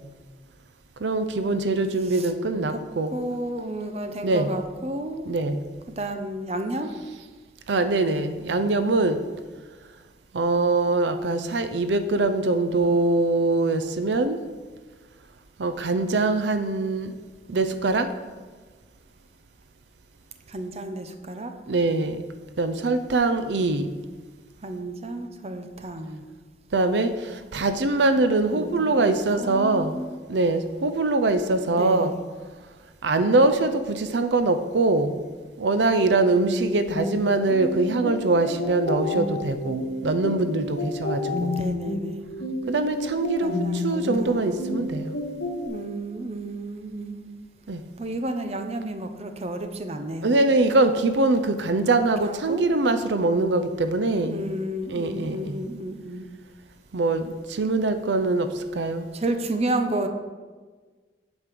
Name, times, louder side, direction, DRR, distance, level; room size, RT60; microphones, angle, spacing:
voice 1, 1.0-3.1 4.2-4.5 5.3-5.6 7.7-9.2 10.3-14.4 15.6-17.1 17.5-18.1 21.7-22.2 22.6-23.9 26.7-27.1 27.5-30.0 30.3-32.1 33.0-35.2 35.6-41.5 42.7-43.5 43.8-45.1 47.7-47.8 50.2-54.4 54.9-55.6 56.9-59.1, right 2 dB, 85° right, 10 dB, 0.6 m, -23 dB
voice 2, 3.1-5.3 6.0-6.9 20.5-21.5 24.6-26.2 28.5-30.2 31.7-32.2 36.3-37.4 41.1-42.2 43.4-44.8 45.6-47.3 48.0-50.4 52.0-52.6 54.3-56.3 59.1-60.1, right 1 dB, 35° right, 7 dB, 0.7 m, -32 dB
sound 1, 36.9-45.7, left 2 dB, 60° left, 1.8 m, -30 dB
8.0 x 5.3 x 7.6 m, 1.4 s
head